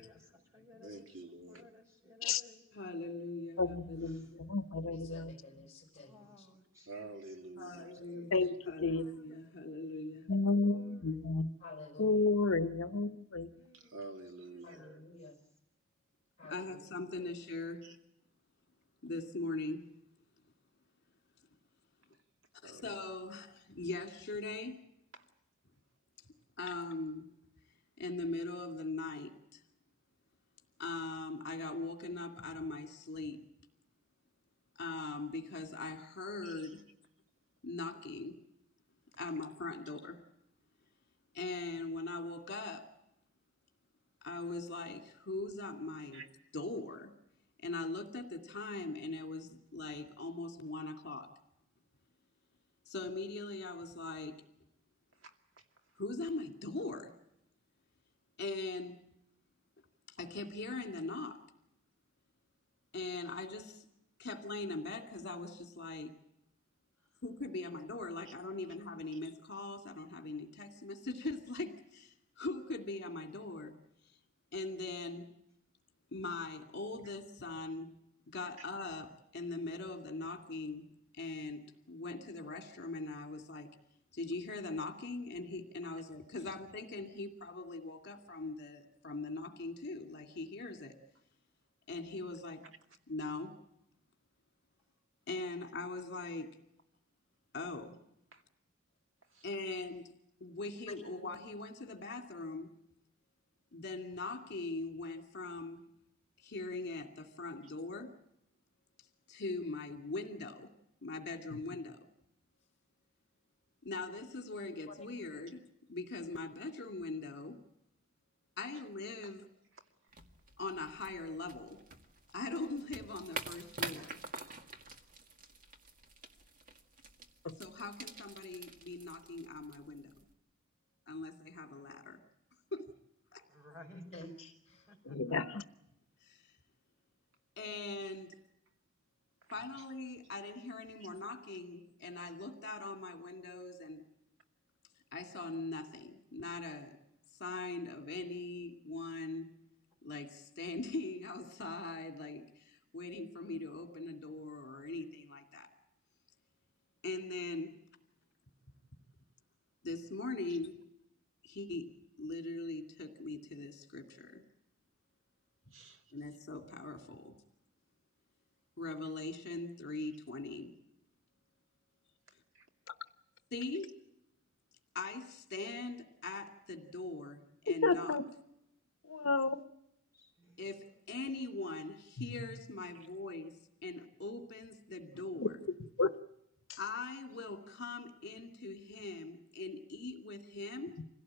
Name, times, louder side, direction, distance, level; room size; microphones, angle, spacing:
voice 1, 0.0-1.1 1.5-2.6 4.0-4.3 5.9-7.2 7.6-8.4 8.9-9.4 10.4-11.3 13.5-14.0 14.4-15.1 17.2-17.4 67.0-67.1 133.5-134.1 134.9-135.4 180.1-180.9 187.7-187.8, left 1 dB, 15° right, 6.2 m, -59 dB
voice 2, 0.8-1.7 6.9-7.9 8.4-8.5 13.7-14.8 17.8-18.0 22.6-22.8 25.2-25.3 36.4-36.8 46.1-46.3 55.1-55.6 68.2-68.3 98.3-98.4 99.3-99.7 119.7-119.8 139.4-139.5 165.7-166.0 172.5-172.7 182.9-183.1, right 3 dB, 70° right, 2.5 m, -50 dB
voice 3, 2.7-4.4 7.6-10.3 16.5-17.8 19.0-19.8 22.6-24.8 26.6-27.3 28.0-29.6 30.8-33.4 34.8-36.8 37.6-38.4 39.2-40.2 41.3-42.8 44.2-46.2 46.5-47.1 47.6-51.3 52.9-54.3 56.0-57.1 58.4-59.0 60.1-61.4 62.9-63.8 64.2-66.1 67.2-73.7 74.5-75.2 76.1-77.9 78.3-79.1 79.3-80.8 81.1-81.6 81.9-83.7 84.1-90.9 91.9-92.6 93.1-93.5 95.3-96.5 97.5-98.0 99.4-100.0 100.4-102.7 103.7-105.8 106.4-108.1 109.3-110.7 111.0-112.0 113.8-115.6 115.9-117.6 118.6-119.5 120.6-121.8 122.3-124.2 127.6-130.1 131.1-132.2 132.7-132.8 133.3-133.4 136.2-136.4 137.6-138.3 139.5-144.0 145.1-146.9 147.3-149.5 150.0-155.7 157.0-157.7 159.8-160.7 161.4-161.9 162.2-164.4 166.1-167.3 168.8-170.7 173.5-173.9 174.9-178.2 180.6-183.6 183.8-185.7 186.8-190.9, left 3 dB, 55° left, 2.5 m, -41 dB
voice 4, 3.6-4.2 4.5-5.3 8.3-8.5 8.8-9.0 10.3-11.5 12.0-13.5 127.4-127.5 135.1-135.6 177.8-178.2 179.0-179.6 185.4-185.5 186.0-186.1 186.7-186.8 191.0-191.1, left 3 dB, 80° left, 0.9 m, -31 dB
voice 5, 4.8-6.5 11.6-12.3 14.6-15.4 16.4-17.0 100.9-101.0 114.9-115.1 133.9-134.9, left 2 dB, 35° left, 4.7 m, -51 dB
sound 1, 120.1-130.3, right 3 dB, 45° right, 2.0 m, -48 dB
26.0 x 17.0 x 8.9 m
head